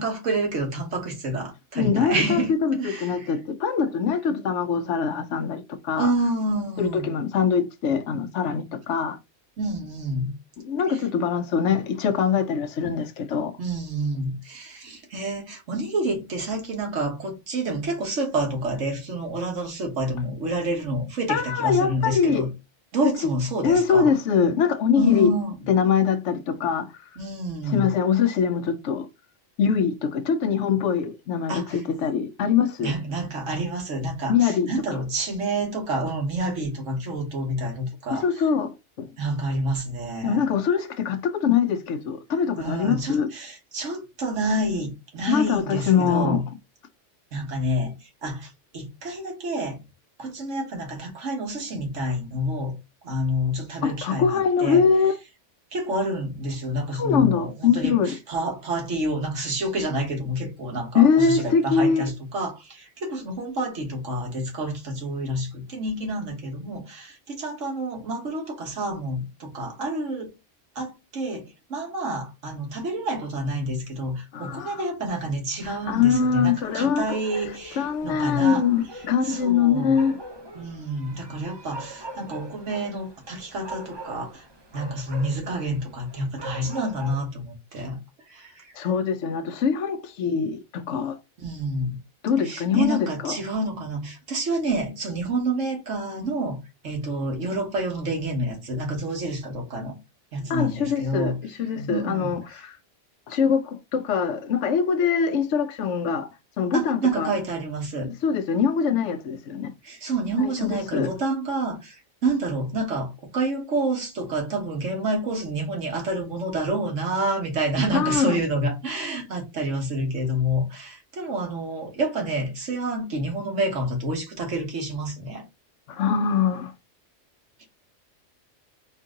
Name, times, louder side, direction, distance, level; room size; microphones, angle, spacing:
voice 1, 0.0-3.3 6.0-7.1 9.6-10.4 10.9-11.0 13.6-22.5 22.9-24.1 25.0-25.6 27.2-27.9 31.5-31.8 32.8-38.2 39.2-40.4 42.6-46.5 47.3-49.8 50.2-52.8 53.0-54.8 55.7-70.3 70.8-78.7 79.2-80.0 80.6-84.4 84.7-88.0 88.3-88.9 91.4-92.0 92.4-96.6 96.8-100.0 100.3-101.4 101.9-102.6 106.7-108.1 109.8-125.4 127.6-127.7, right 1 dB, 75° right, 1.7 m, -28 dB
voice 2, 1.8-6.1 6.8-9.2 10.6-13.5 21.3-22.4 23.6-25.3 25.7-26.9 27.7-29.1 29.6-32.9 34.3-34.7 38.2-38.7 40.2-43.3 45.3-46.4 53.8-55.1 57.0-58.2 60.9-62.1 74.3-74.8 75.7-77.1 77.8-80.1 88.8-91.2 92.2-93.4 100.5-101.3 101.6-102.8 103.3-106.3 106.6-107.3 108.0-109.7 110.4-111.1 117.9-118.4 125.9-126.7, left 6 dB, 75° left, 0.9 m, -23 dB
sound 1, 75.6-87.3, right 2 dB, 25° right, 0.7 m, -42 dB
4.5 x 2.8 x 3.6 m
omnidirectional pair, 1.3 m